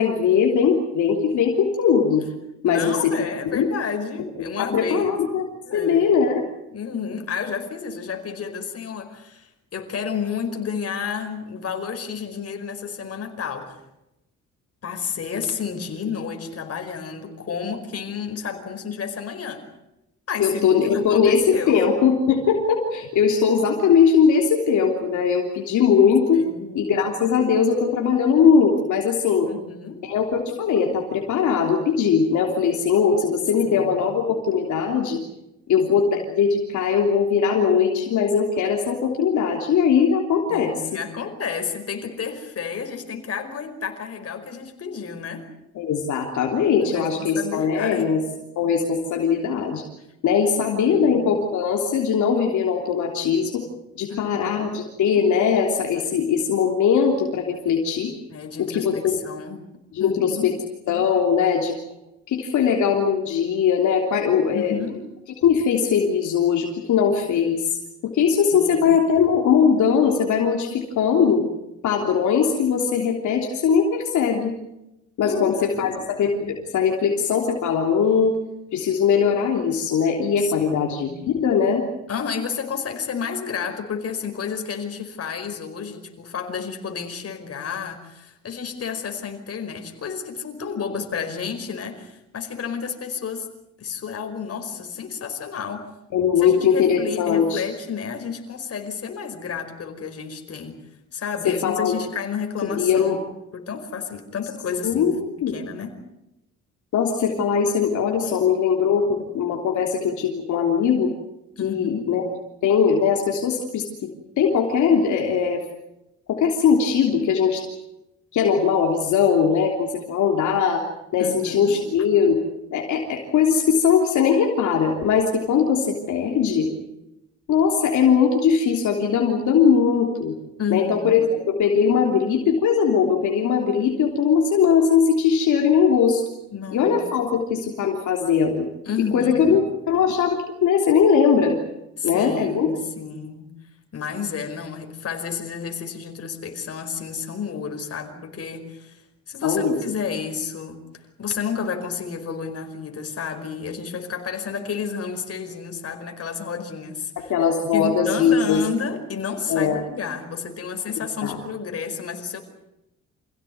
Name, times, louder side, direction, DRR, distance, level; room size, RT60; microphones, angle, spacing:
voice 1, 0.0-2.3 2.6-3.1 3.5-3.7 4.6-5.4 5.7-6.4 20.4-26.4 26.7-29.5 30.0-35.2 35.7-40.7 45.7-48.2 48.5-49.8 50.2-53.6 53.9-58.1 58.6-59.2 59.9-60.5 60.9-61.7 62.3-64.8 65.4-67.8 68.0-71.4 71.8-74.5 75.2-75.5 75.8-75.9 76.2-78.4 78.7-81.8 96.1-97.6 101.4-102.0 102.6-103.2 104.8-105.1 105.4-105.6 106.9-111.1 111.6-112.3 112.6-114.1 114.4-115.6 116.3-117.6 118.3-120.8 121.1-122.4 122.7-126.7 127.5-130.3 130.7-131.2 131.6-136.2 136.7-138.7 139.1-139.6 139.9-141.6 142.0-142.7 149.4-149.8 157.3-158.6 159.5-159.8 161.0-161.4, left 7 dB, 75° left, 1 dB, 3.4 m, -20 dB
voice 2, 2.6-5.1 5.6-6.2 6.7-13.8 14.8-19.6 20.3-21.8 26.3-27.1 29.5-30.1 33.6-34.2 40.5-45.5 46.8-48.1 50.9-51.4 54.1-54.7 58.3-59.6 60.0-60.5 64.5-65.0 68.5-69.0 75.2-76.0 80.4-81.2 82.1-93.5 93.8-95.9 96.4-100.8 101.1-103.3 103.5-106.0 108.2-108.4 111.6-112.2 121.2-121.8 130.6-131.3 136.5-137.0 138.8-139.6 142.0-143.5 143.9-149.0 149.3-150.8 151.2-157.3 157.7-162.4, left 6 dB, 50° left, 5 dB, 5.1 m, -31 dB
27.0 x 16.5 x 9.4 m, 0.90 s
cardioid pair, 90°, 30 cm